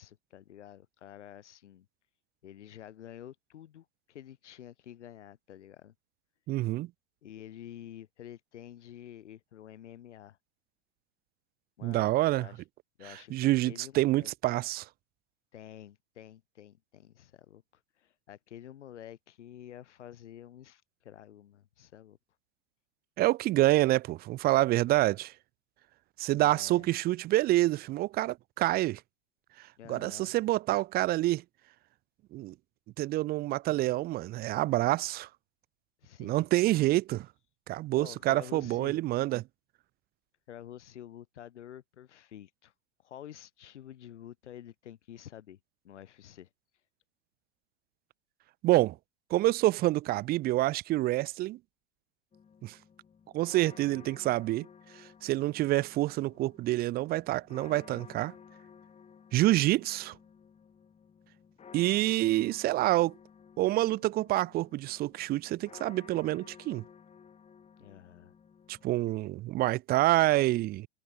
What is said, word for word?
isso, tá ligado? O cara, assim, ele já ganhou tudo que ele tinha que ganhar, tá ligado? Uhum. E ele pretende ir pro M M A. Da Mano, eu hora. acho, eu acho que aquele Jiu-jitsu tem muito moleque espaço. tem, tem, tem, tem, cê é louco. Aquele moleque ia fazer um estrago, mano, cê é louco. É o que ganha, né, pô? Vamos falar a verdade. Você dá soco É, e chute, beleza, filho. Mas o cara cai. Agora, se aham, você botar o cara ali, hum, entendeu? No mata-leão, mano, é abraço. Não sim, tem sim. jeito. Acabou. Se Ó, o cara pra for bom, ele você, manda. pra você, o lutador perfeito, qual estilo de luta ele tem que saber no U F C? Bom, como eu sou fã do Khabib, eu acho que wrestling, com certeza ele tem que saber. Se ele não tiver força no corpo dele, ele não vai, ta- não vai tancar. Jiu-jitsu e, sei lá, ou ou uma luta corpo a corpo de soco e chute, você tem que saber pelo menos um tiquinho. Aham, Tipo um Muay Thai,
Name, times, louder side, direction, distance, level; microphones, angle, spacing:
voice 1, 0.0-1.9 2.4-5.9 7.2-10.4 11.8-12.6 13.0-14.3 15.5-17.6 18.0-22.2 26.3-26.9 29.8-30.3 36.0-36.5 37.9-39.0 40.5-42.7 43.0-45.6 45.8-46.5 53.8-54.0 67.8-68.3, left 11 dB, 80° left, 4.9 m, -49 dB
voice 2, 6.5-6.9 11.8-12.5 13.1-14.9 23.2-25.3 26.2-29.0 29.9-31.4 32.3-32.5 33.0-35.3 36.2-37.3 37.7-39.4 48.6-49.0 49.3-51.6 52.6-52.8 53.3-54.7 55.2-58.3 59.3-60.2 61.7-63.1 63.6-66.8 68.7-70.9, right 17 dB, 25° right, 0.7 m, -27 dB
sound 1, 52.3-68.9, left 7 dB, 20° left, 6.2 m, -54 dB
hypercardioid pair, 125°, 35 cm